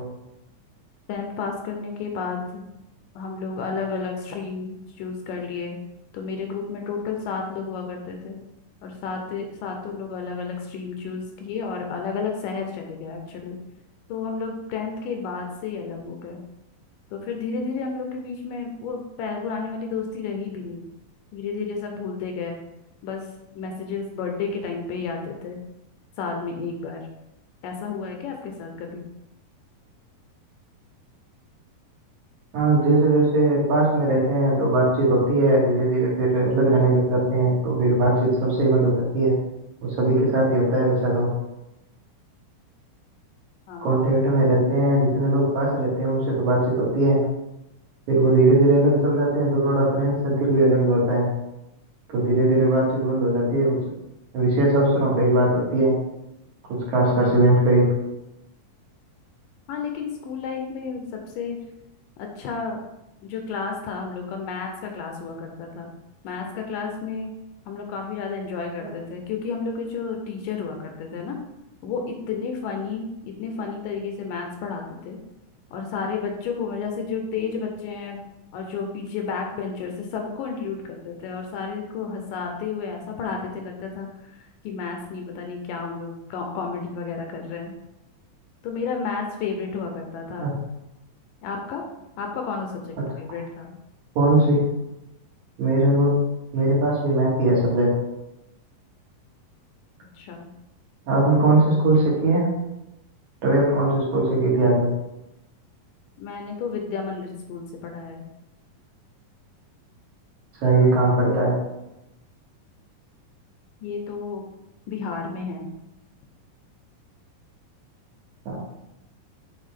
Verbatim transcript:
Tenth pass करने के बाद हम लोग अलग अलग स्ट्रीम चूज़ कर लिए। तो मेरे ग्रुप में टोटल सात लोग हुआ करते थे और सात सातों लोग अलग अलग स्ट्रीम चूज़ किए और अलग अलग शहर चले गए एक्चुअली। तो हम लोग टेंथ के बाद से ही अलग हो गए। तो फिर धीरे धीरे हम लोग के बीच में वो पुरानी वाली दोस्ती रही भी नहीं, धीरे धीरे सब भूलते गए। बस मैसेजेस बर्थडे के टाइम पे ही आते थे साल में एक बार। ऐसा हुआ है क्या आपके साथ कभी? हम जैसे जैसे पास में रहते हैं तो बातचीत होती है, धीरे धीरे फिर अलग रहने लग जाते हैं तो फिर बातचीत सबसे बंद हो जाती है। वो सभी के साथ ही होता है वैसा तो। हाँ। कॉन्टेक्ट में रहते हैं, जितने लोग पास रहते हैं उनसे तो बातचीत होती है। फिर वो धीरे धीरे अलग चल जाते हैं तो थोड़ा फ्रेंड सर्किल भी अलग होता है, तो धीरे धीरे बातचीत बंद हो जाती है। कुछ विशेष अवसरों पर ही बात होती है, कुछ खास खास इवेंट पर ही। हाँ, लेकिन स्कूल लाइफ में सबसे अच्छा जो क्लास था हम लोग का मैथ्स का क्लास हुआ करता था। मैथ्स का क्लास में हम लोग काफ़ी ज़्यादा एंजॉय करते थे क्योंकि हम लोग के जो टीचर हुआ करते थे ना, वो इतने फ़नी इतने फ़नी तरीके से मैथ्स पढ़ाते थे और सारे बच्चों को, जैसे जो तेज बच्चे हैं और जो पीछे बैक बेंचर्स से सबको इंक्लूड करते थे और सारे को हंसाते हुए ऐसा पढ़ाते थे, लगता था कि मैथ्स नहीं, पता नहीं क्या हम लोग कॉमेडी वगैरह कर रहे हैं। तो मेरा मैथ्स फेवरेट हुआ करता था। आपका आपका कौन सा सब्जेक्ट अच्छा, फेवरेट था? कौन सी? मेरे को मेरे पास भी मैथ ही है सब्जेक्ट। अच्छा, आपने कौन से स्कूल से किए हैं? ट्वेल्थ कौन से स्कूल से की थी आपने? मैंने तो विद्या मंदिर स्कूल से पढ़ा है। सही, कहाँ पड़ता है? ये तो बिहार में है। हाँ।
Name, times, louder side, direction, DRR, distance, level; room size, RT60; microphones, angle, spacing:
voice 1, 1.1-2.7 3.2-5.8 6.1-8.4 8.8-13.6 14.1-16.4 17.1-20.8 21.3-22.6 23.0-23.3 23.6-25.6 26.2-27.0 27.6-29.0 43.7-44.0 59.7-61.6 62.2-62.8 63.2-65.9 66.2-67.3 67.7-71.4 71.8-75.2 75.7-78.2 78.5-84.1 84.6-87.7 88.6-90.5 91.4-91.8 92.2-93.7 100.2-100.5 106.2-108.2 113.8-114.4 114.9-115.7, left 5 dB, 80° left, 3 dB, 2.2 m, -31 dB
voice 2, 32.5-39.4 39.8-41.3 43.8-47.2 48.1-51.3 52.1-53.8 54.3-55.9 56.7-57.8 68.8-68.9 90.4-90.5 94.2-94.6 95.6-96.1 96.5-97.9 101.1-102.4 103.4-104.9 110.6-111.5 118.5-118.6, right 2 dB, 60° right, -5 dB, 2.9 m, -20 dB
7.4 x 4.0 x 3.4 m, 0.89 s
omnidirectional pair, 4.1 m